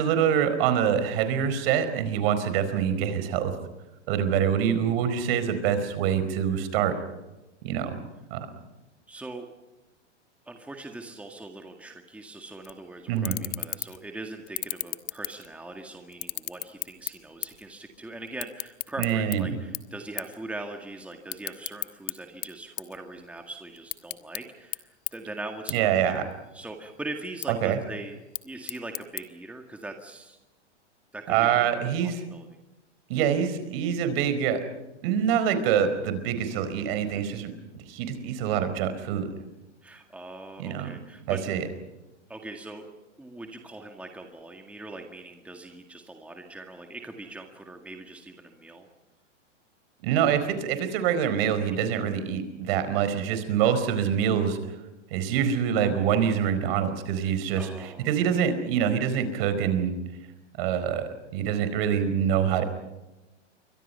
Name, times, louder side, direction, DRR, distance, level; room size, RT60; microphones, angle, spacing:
voice 1, 0.0-3.5 4.1-7.0 7.6-8.0 8.3-8.5 13.1-13.3 19.0-19.6 25.7-26.2 27.6-27.8 31.3-32.2 33.1-34.6 35.0-37.5 37.8-39.3 40.6-40.9 41.3-41.6 50.0-54.8 55.1-59.9 60.6-62.6, right 8 dB, 50° right, 10 dB, 4.5 m, -25 dB
voice 2, 9.1-9.5 10.5-28.2 28.4-30.4 31.1-31.7 32.0-32.5 37.1-37.2 39.8-41.6 42.3-48.9 57.6-58.3, right 2 dB, 5° right, 4 dB, 2.0 m, -41 dB
sound 1, 12.6-12.8 13.2-14.1 14.5-15.7 16.1-17.7 17.9-19.4 19.7-19.9 20.2-20.4 20.7-22.1 22.4-23.4 23.7-24.4 24.7-24.8 25.1-25.2 25.7-25.8 26.2-26.7 27.2-27.5 28.1-29.2, left 23 dB, 45° left, 1.4 m, -34 dB
29.0 x 24.0 x 5.6 m, 1.0 s
hypercardioid pair, 130°, 37 cm